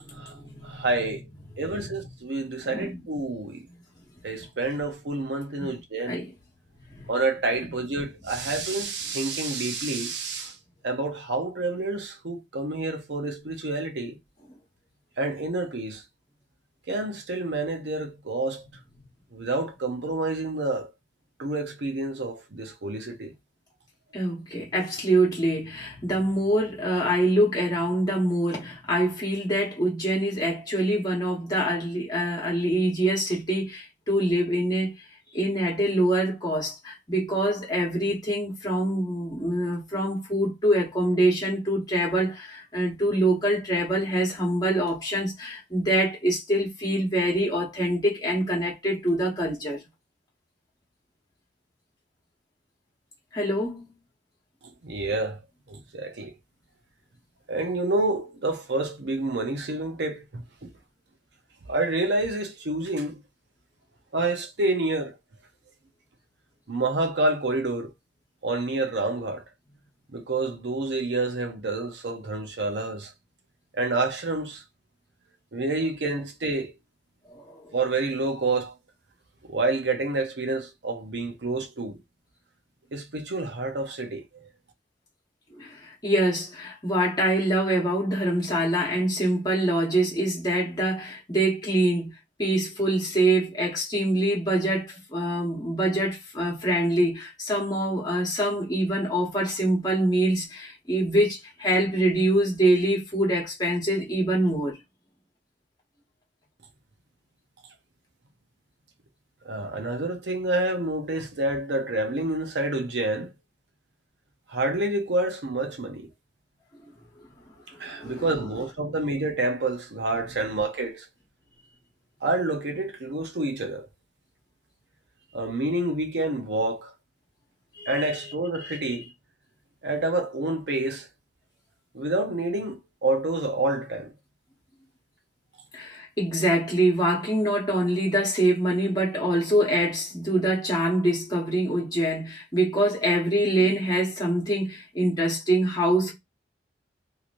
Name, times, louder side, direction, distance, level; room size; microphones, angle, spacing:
voice 1, 0.1-0.9 2.6-3.0 5.6-5.7 6.1-6.3 6.9-7.1 24.1-34.9 35.3-49.8 53.3-53.9 77.3-77.6 85.6-92.1 92.4-104.8 117.8-118.3 127.8-128.0 128.6-128.8 135.7-146.1, right 1 dB, 20° left, 1.3 m, -25 dB
voice 2, 0.6-1.2 1.6-3.7 4.2-6.2 7.1-10.6 10.8-14.2 15.2-16.0 16.9-18.7 19.3-20.9 21.4-23.3 54.8-55.4 55.7-56.3 57.5-60.7 61.7-63.2 64.1-65.2 66.7-67.9 68.4-69.5 70.1-73.1 73.7-74.6 75.5-76.7 77.7-78.8 79.5-82.0 82.9-84.5 109.4-113.3 114.5-116.1 117.8-121.1 122.2-123.9 125.3-126.9 127.9-129.1 129.8-131.1 131.9-134.1, right 2 dB, 70° right, 0.7 m, -28 dB
3.0 x 2.8 x 2.6 m
head